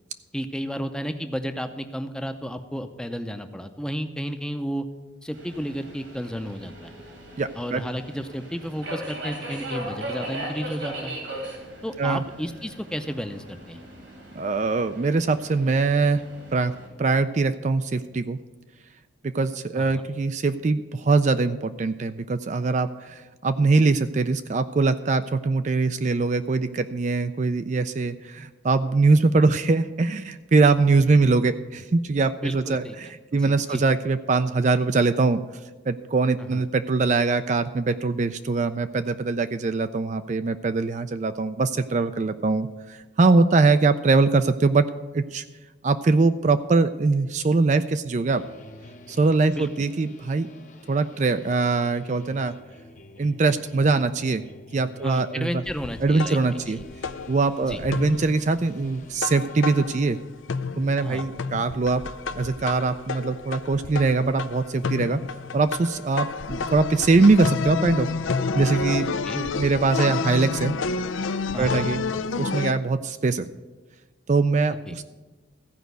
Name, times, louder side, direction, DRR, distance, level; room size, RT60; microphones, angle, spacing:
voice 1, 0.3-4.9 5.2-6.9 7.5-11.2 11.8-13.8 19.7-20.1 32.4-33.0 33.4-33.8 36.5-36.6 49.5-49.7 55.0-56.8 57.6-57.8 61.0-61.3 69.0-69.4 71.5-71.9 74.9-75.0, equal, 5° left, 7 dB, 0.6 m, -32 dB
Subway metro underground, 5.3-16.9, right 1 dB, 90° right, 3.5 m, -38 dB
voice 2, 7.4-7.8 12.0-12.2 14.4-16.2 16.5-16.7 17.0-18.4 19.2-35.4 35.9-44.9 45.1-45.4 45.8-48.4 49.1-50.5 50.9-52.5 53.2-54.4 54.7-55.5 56.0-56.8 57.3-60.2 60.8-62.0 62.3-65.2 65.5-68.1 68.5-70.7 71.6-72.1 72.4-73.5 74.3-75.0, right 3 dB, 40° right, 10 dB, 0.4 m, -22 dB
sound 1, 48.3-60.2, left 2 dB, 40° left, 0.8 m, -48 dB
sound 2, 55.7-60.2 60.5-72.7, left 4 dB, 90° left, 0.5 m, -30 dB
15.0 x 5.1 x 8.1 m, 1.2 s
head